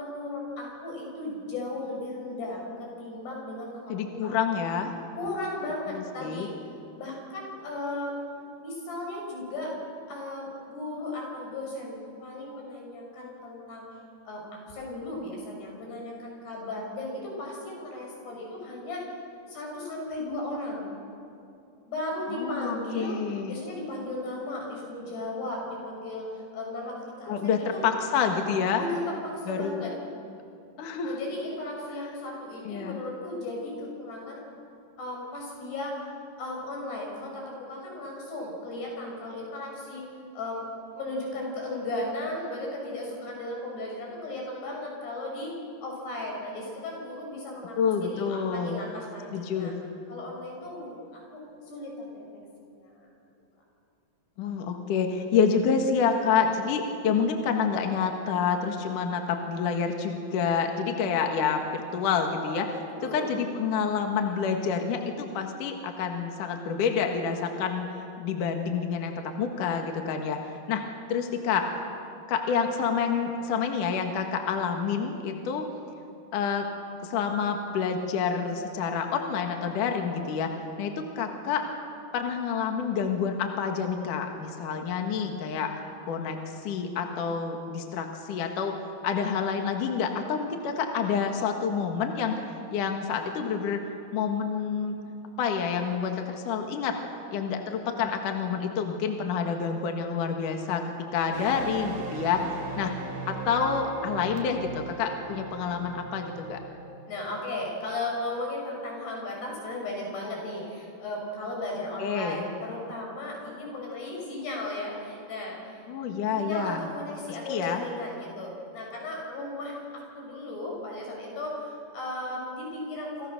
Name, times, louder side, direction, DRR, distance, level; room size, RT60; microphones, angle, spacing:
voice 1, 0.0-4.4 5.2-6.5 7.0-8.2 8.6-9.7 10.1-13.9 14.2-19.1 19.5-20.9 21.9-23.2 23.5-27.8 28.8-29.9 31.0-34.5 35.0-36.0 36.4-40.0 40.3-40.6 40.9-45.5 45.8-49.7 50.1-52.2 52.6-53.1 63.0-63.4 107.1-123.3, left 2 dB, 90° left, -1 dB, 8.5 m, -36 dB
voice 2, 3.9-4.9 5.9-6.5 22.4-23.5 27.3-28.8 29.5-29.8 30.8-31.2 32.6-33.0 47.8-48.8 49.3-49.8 54.4-67.9 68.2-71.7 72.3-75.7 76.3-76.7 77.0-80.5 80.8-81.6 82.1-85.7 86.1-92.3 92.7-93.8 94.1-95.0 95.4-97.0 97.3-100.8 101.1-103.0 103.3-106.6 112.0-112.4 115.9-116.8 117.5-117.8, left 6 dB, 60° left, 4 dB, 3.0 m, -28 dB
sound 1, 101.3-106.6, right 4 dB, 65° right, 3.8 m, -38 dB
29.0 x 26.5 x 6.7 m, 2.7 s
omnidirectional pair, 4.5 m